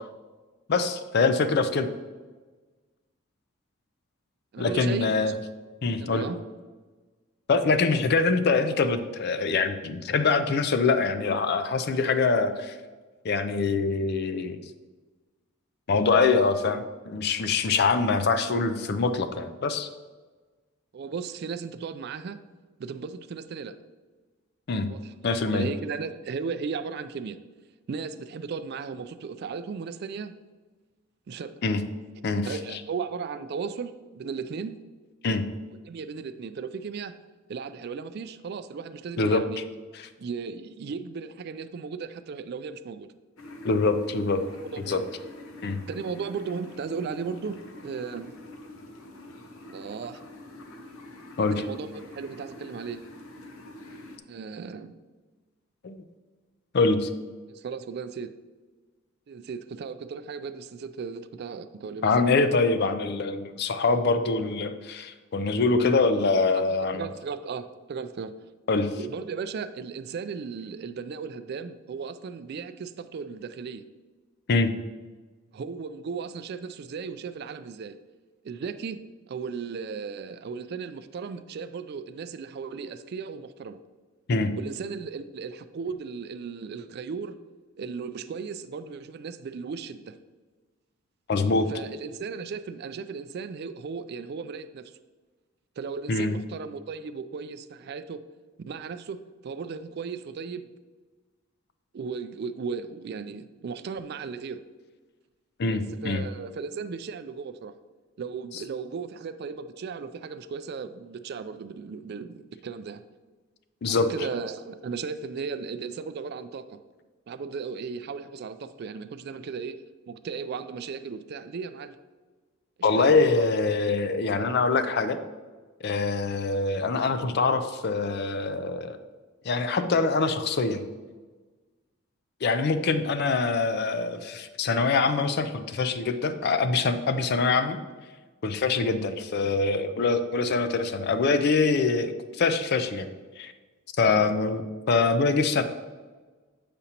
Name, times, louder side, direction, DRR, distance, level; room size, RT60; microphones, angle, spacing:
voice 1, 0.7-1.9 4.6-5.3 5.8-6.2 7.5-12.7 13.2-14.6 15.9-19.9 24.7-24.9 25.2-25.7 31.6-31.8 32.2-32.5 35.2-35.4 39.2-39.5 43.6-44.4 44.9-45.0 45.6-45.8 51.4-51.6 55.8-56.0 56.7-57.1 62.0-67.0 68.7-68.9 74.5-74.7 84.3-84.5 91.3-91.7 96.1-96.4 105.6-106.2 113.8-114.1 122.8-125.2 125.8-129.0 129.4-130.8 132.4-137.8 138.4-143.1 143.4-143.5 144.0-145.6, left 4 dB, 50° left, 10 dB, 0.4 m, -24 dB
voice 2, 4.5-5.4 6.0-6.4 20.9-22.4 22.8-23.8 24.9-25.1 25.5-27.4 27.9-30.3 31.3-31.5 32.5-34.8 35.8-37.1 37.5-39.6 40.2-43.1 44.5-45.1 45.9-48.3 49.7-50.2 51.4-53.0 54.3-54.9 57.5-58.3 59.3-62.3 66.5-66.6 66.9-68.3 69.0-73.8 75.5-78.0 78.4-83.8 84.6-87.4 87.8-90.2 91.7-94.9 95.8-98.2 98.7-100.7 101.9-104.6 105.7-107.7 108.2-113.0 113.9-116.8 117.3-119.8 120.1-122.0 122.8-123.1 144.0-144.2, right 5 dB, 50° right, 11 dB, 0.3 m, -36 dB
sound 1, 43.4-54.2, left 1 dB, 80° left, 0.8 m, -45 dB
8.2 x 5.1 x 2.9 m, 1.3 s
head